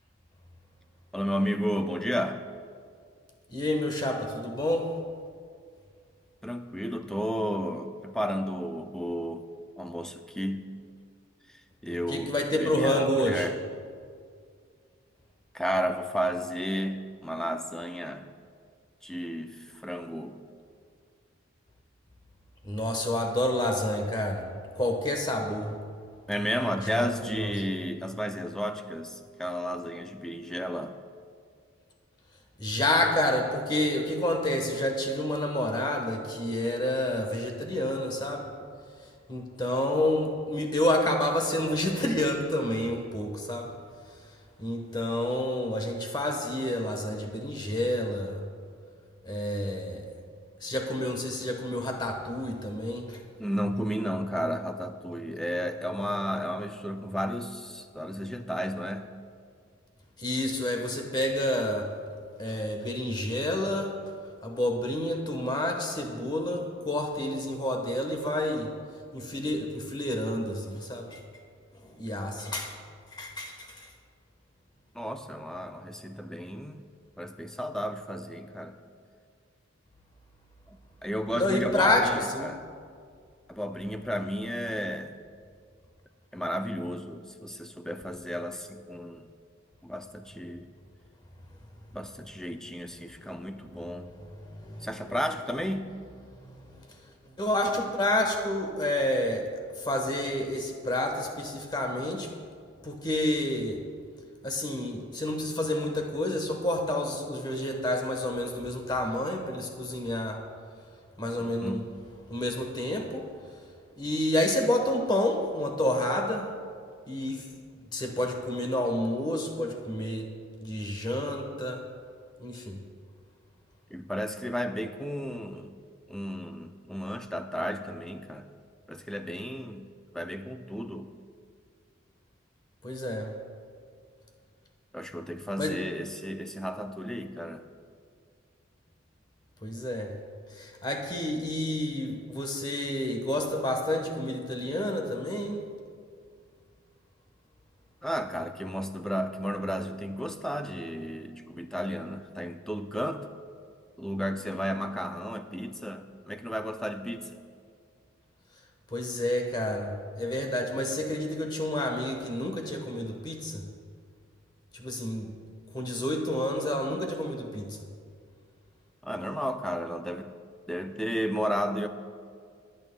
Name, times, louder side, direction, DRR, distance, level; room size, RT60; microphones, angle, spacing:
voice 1, 1.1-2.4 6.4-9.5 9.8-10.7 11.8-13.6 15.5-18.3 19.0-20.4 26.3-31.0 53.4-59.1 74.9-76.8 77.2-78.7 80.7-82.7 83.5-85.1 86.3-89.3 89.8-90.7 91.9-94.1 94.8-95.9 111.4-111.8 123.9-125.7 126.1-128.5 128.9-129.9 130.1-131.1 134.9-137.6 148.0-153.2 154.0-157.3 169.0-170.3 170.7-171.9, equal, 5° left, 7 dB, 0.4 m, -33 dB
voice 2, 3.5-4.9 12.1-13.5 22.6-24.5 24.7-25.8 26.9-27.6 32.6-38.5 39.3-43.7 44.6-48.4 49.2-50.1 50.6-53.2 60.2-61.9 62.4-63.9 64.4-68.7 69.1-71.2 71.8-72.8 73.1-73.9 81.3-82.5 94.1-95.2 96.3-99.5 99.8-102.3 102.8-103.8 104.4-110.4 111.2-111.8 112.3-113.3 114.0-116.5 117.1-117.5 117.9-120.3 120.6-121.8 122.4-122.8 132.8-133.3 135.6-135.8 139.6-140.1 140.5-145.6 158.9-163.6 164.7-165.3 165.7-167.8, left 1 dB, 20° left, 3 dB, 1.1 m, -29 dB
25.0 x 9.1 x 2.2 m, 2.1 s
head